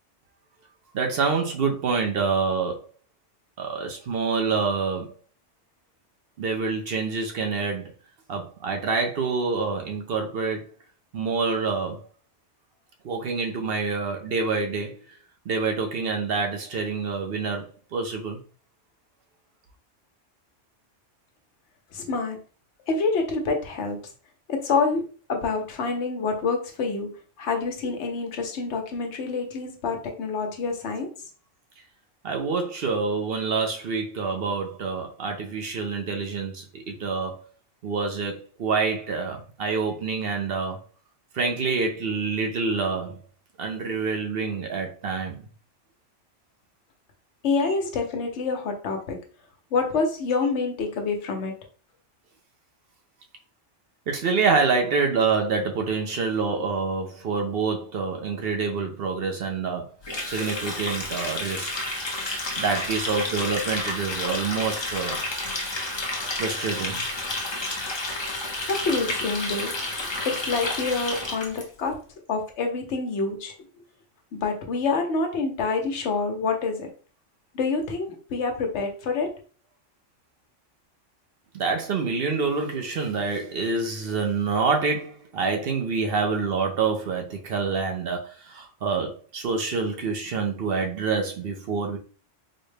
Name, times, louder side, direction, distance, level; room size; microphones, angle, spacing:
voice 1, 0.9-2.8 3.6-5.1 6.4-7.9 8.3-10.7 11.1-12.1 13.0-15.0 15.5-18.4 32.2-37.5 37.8-40.8 41.3-43.2 43.6-45.4 54.1-59.9 60.2-61.7 62.6-65.2 66.4-67.0 81.5-92.0, right 4 dB, 60° right, 0.7 m, -27 dB
voice 2, 21.9-22.4 22.9-24.0 24.5-27.1 27.4-31.1 47.4-49.2 49.7-51.5 68.6-72.0 72.3-73.5 74.3-76.9 77.5-79.3, left 4 dB, 70° left, 1.0 m, -27 dB
Water tap faucet, 60.0-71.6, left 2 dB, 30° left, 0.6 m, -30 dB
4.1 x 2.1 x 3.2 m
omnidirectional pair, 1.3 m